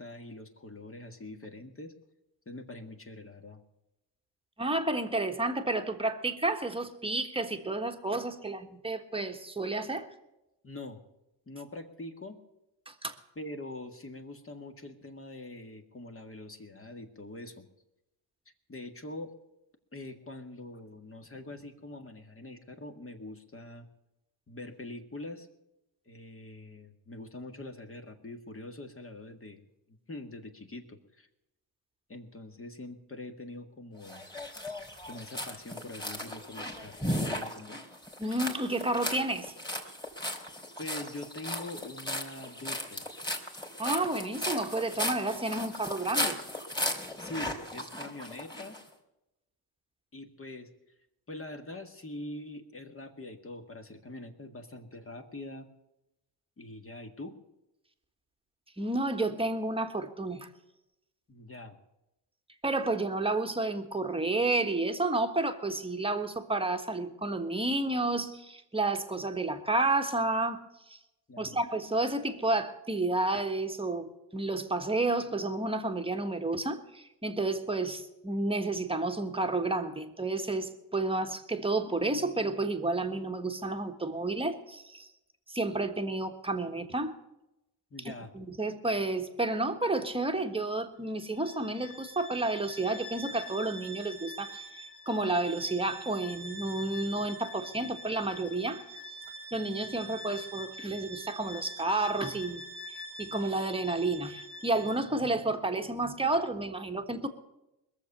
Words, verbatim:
y los colores así diferentes. Entonces me parece muy chévere, la verdad. Ah, pero interesante, pero tú practicas esos piques y todas esas cosas que la gente pues suele hacer. No, no practico, pero sí me gusta mucho el tema de como la velocidad y todo eso. De hecho, eh, cuando no salgo así como a manejar en el carro, me gusta ver películas. Eh, me gusta mucho la saga de Rápido y Furioso, esa la veo desde, desde chiquito. Entonces siempre he tenido como, como esa pasión, por así decirlo, por los carros. Mm, ¿y qué carro tienes? Pues yo tengo una Duster. Ah, buenísimo, pues de todas maneras tienes un carro grande. Sí, es camioneta y pues, pues la verdad sí es rápida y todo. Para hacer camioneta es bastante rápida y ya, ¿y tú? No, yo tengo una fortuna, Ya. pero pues yo no la uso en correr y eso no, pero pues sí la uso para salir con los niños, las cosas de la casa, o sea, Claro. pues todo ese tipo de actividades o los paseos, pues somos una familia numerosa, entonces pues necesitamos un carro grande, entonces es pues más que todo por eso, pero pues igual a mí no me gustan los automóviles, siempre he tenido camioneta. Ya. Entonces, pues, pero no, pero chévere. Yo, mis hijos también les gusta pues la velocidad. Yo pienso que a todos los niños les gusta como la velocidad o en un noventa por ciento pues la mayoría. Los niños siempre pues por- les gusta como los carros y, y como la adrenalina. Y a algunos pues se les fortalece más que a otros. Me imagino que en tu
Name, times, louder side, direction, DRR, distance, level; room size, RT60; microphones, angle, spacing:
voice 1, 0.0-1.9 2.5-3.6 10.6-11.0 11.5-12.4 13.4-17.7 18.7-19.3 19.9-23.9 24.5-25.5 26.1-29.6 29.9-31.3 32.1-34.2 35.0-37.8 40.8-43.0 47.2-48.8 50.1-50.7 51.3-55.7 56.6-57.4 61.3-61.8 71.3-71.6 87.9-88.3, left 2 dB, 25° left, 5 dB, 1.9 m, -44 dB
voice 2, 4.6-10.1 12.9-13.1 38.2-39.5 43.8-46.4 58.8-60.5 62.6-70.6 70.9-71.0 71.4-85.1 85.5-87.1 88.3-99.0 99.5-102.6 102.9-107.3, right 2 dB, 10° right, 5 dB, 1.5 m, -31 dB
sound 1, 34.0-48.8, left 1 dB, 10° left, 2.8 m, -36 dB
Bowed string instrument, 91.3-105.2, equal, 60° left, 3.6 m, -45 dB
21.0 x 7.3 x 6.7 m, 0.92 s
supercardioid pair, 75°, 48 cm